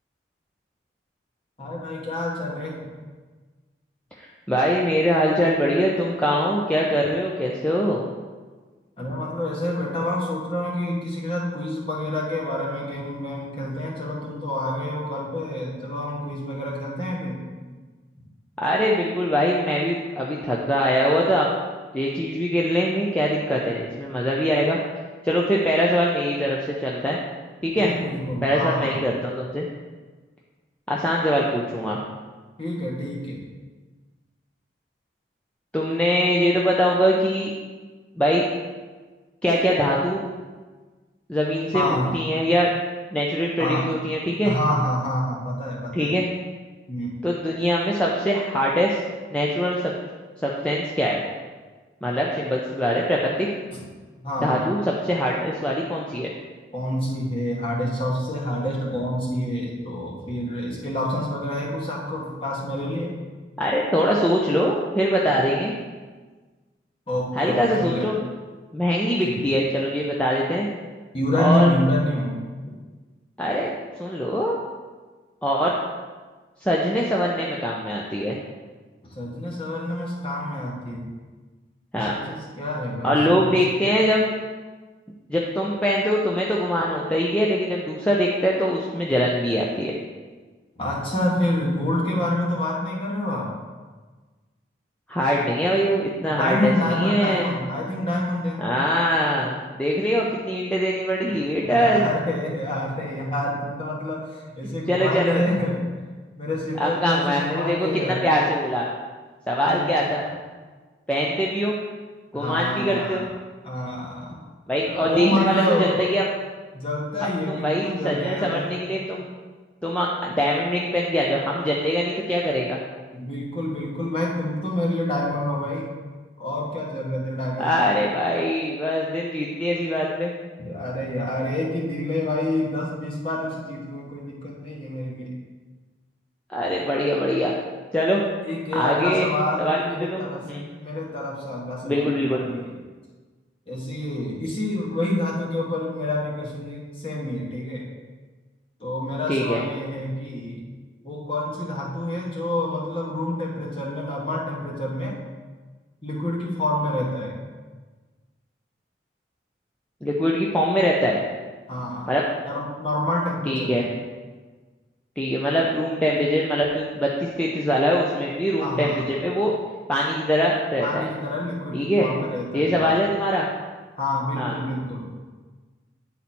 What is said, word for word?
हाय भाई, क्या हाल चाल है। भाई मेरे हालचाल बढ़िया। तुम कहाँ हो, क्या कर रहे हो, कैसे हो? अरे मतलब ऐसे ही बैठा हुआ हूँ, सोच रहा हूँ कि किसी के साथ क्विज वगैरह के बारे में गेम वेम खेलते हैं। चलो, तुम तो आ गए हो कॉल पे, चलो हम क्विज वगैरह खेलते हैं फिर। अरे बिल्कुल भाई, मैं भी अभी थका आया हुआ था। ये चीज भी खेल लेंगे, क्या दिक्कत है, इसमें मजा भी आएगा। चलो फिर पहला सवाल मेरी तरफ से चलता है। ठीक है। बिल्कुल बिल्कुल, पहला हाँ सवाल मैं ही हाँ। करता हूँ तुमसे। आसान सवाल पूछूंगा। ठीक है ठीक है। तुमने ये तो पता होगा कि भाई क्या क्या धातु जमीन से हाँ उगती हाँ हैं या नेचुरली प्रोड्यूस हाँ होती हैं, ठीक है। हाँ हाँ हाँ हाँ, पता है पता है। ठीक है। हम्म। तो दुनिया में सबसे हार्डेस्ट नेचुरल सब्सटेंस क्या है? मतलब सिंपल सी बात है, प्राकृतिक हाँ धातु हाँ। सबसे हार्डेस्ट वाली कौन सी है? कौन सी है हार्डेस्ट, सबसे हार्डेस्ट कौन सी है? तो फिर इसके लिए ऑप्शंस वगैरह है कुछ आपके पास मेरे लिए? अरे थोड़ा सोच लो, फिर बता देंगे। ओके हल्का सा ओके। सोचो। महंगी ठीक। बिकती है, चलो ये बता देते हैं। यूरेनियम और यूरेनियम। अरे सुन लो। और सजने संवरने में काम में आती है। सजने संवरने में काम में आती है? हाँ। ऐसा चीज क्या है भाई, और लोग सजने से? देखते हैं जब जब तुम पहनते हो तुम्हें तो गुमान होता ही है, लेकिन जब दूसरा देखता है तो उसमें जलन भी आती है। अच्छा, फिर गोल्ड के बारे में तो बात नहीं कर रहे हो आप? हार्ड नहीं है भाई, वो इतना डायमंड हार्डेस्ट नहीं डायमंड है। डायमंड, आई थिंक डायमंड है। हाँ, देख रही हो कितनी हिंट देनी पड़ेगी बेटा। अरे अरे यार, तुम तो मतलब ऐसे चलो घुमा चलो। के मेरे सिर पे अब एकदम काम से है, मैंने चढ़ा देखो दिए कितना यार। प्यार से बोला। सवाल क्या था? पहनते भी हो, गुमान भी करते हो हाँ भाई, हाँ, और वो देखने वाला तो जलता ही मतलब है। अब जलता अब ही है, तुम भाई बिल्कुल जलता सजने है संवरने के लिए तुम तुम डायमंड रिंग पहन के आ जाओ, हम जलेगा नहीं तो क्या करेगा? बिल्कुल बिल्कुल भाई, तुम तो मेरे लिए डायमंड हो भाई। और क्या जरूरत है डायमंड की? अरे भाई बस दिल जीत लिया इसी बात पे। अरे यार, एक ही दिल है भाई, दस बीस बार उसे जीत लूं, कोई दिक्कत नहीं है मेरे लिए। अरे बढ़िया बढ़िया। चलो ठीक है, अगला आगे सवाल सवाल मेरे पूछो तुम। तरफ से। हम्म। मेरे तरफ से अगला बिल्कुल सवाल बिल्कुल। मान लीजिए। ऐसी इसी वही धातु के ऊपर मेरा भी क्वेश्चन सेम ही है, ठीक है। तो मेरा ठीक है। सवाल ये है कि वो कौन सी धातु है जो मतलब रूम टेम्परेचर में, नॉर्मल टेम्परेचर में लिक्विड की फॉर्म में रहता है? लिक्विड की फॉर्म में रहता है? हाँ, मतलब नॉर्मल टेम्परेचर ठीक है। में। ठीक है, मतलब रूम टेम्परेचर, मतलब जो बत्तीस तैतीस वाला है उसमें भी हाँ रूम हाँ टेम्परेचर हाँ, पे वो पानी की तरह रहता पानी है। की तरह लिक्विड की ठीक है। फॉर्म में रहता ये है, हाँ। सवाल है तुम्हारा। हाँ हाँ। बिल्कुल बिल्कुल।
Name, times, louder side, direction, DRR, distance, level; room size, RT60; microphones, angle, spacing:
voice 1, 1.6-2.8 9.0-17.4 27.7-29.0 32.6-33.5 41.7-42.2 43.6-43.8 44.4-46.1 46.9-47.1 53.7-53.8 54.2-54.6 56.7-63.1 67.1-68.1 69.2-69.4 71.1-72.4 79.2-81.1 81.9-83.6 90.8-93.5 96.3-98.7 101.6-105.9 106.4-108.2 109.7-109.9 112.3-113.3 113.6-114.4 114.8-116.1 116.7-118.7 123.1-125.9 126.4-127.9 130.6-135.3 138.4-140.4 140.8-142.7 143.7-147.8 148.8-150.6 151.0-155.1 156.0-157.3 161.7-162.1 162.4-163.9 168.6-169.0 170.8-173.0 174.0-175.1, left 1 dB, 30° left, -3 dB, 1.5 m, -27 dB
voice 2, 4.2-8.0 18.6-21.5 21.9-24.8 25.2-27.2 27.6-27.9 28.4-29.7 30.9-32.0 35.7-37.5 38.2-38.4 39.4-40.2 41.3-42.7 43.1-44.5 45.9-46.3 47.2-49.0 49.3-49.9 50.4-51.2 52.0-53.5 54.4-56.3 63.6-65.7 67.4-68.2 68.7-70.7 71.4-71.7 73.4-73.7 74.0-74.6 75.4-75.7 76.6-78.4 81.9-82.1 83.0-84.2 85.3-89.9 95.1-97.5 98.6-102.1 104.9-105.4 106.8-108.8 109.5-110.4 111.1-111.8 112.3-113.2 114.7-116.2 117.5-119.2 119.8-122.8 127.6-130.3 136.5-137.5 137.9-138.3 138.7-139.3 139.6-139.8 140.1-140.7 141.8-142.5 149.3-149.6 160.0-161.2 162.1-162.2 163.5-163.9 165.2-169.5 169.9-171.0 171.7-172.1 172.5-173.5 174.4-174.5, equal, 5° left, -4 dB, 0.5 m, -23 dB
9.7 x 4.1 x 4.3 m, 1.3 s
head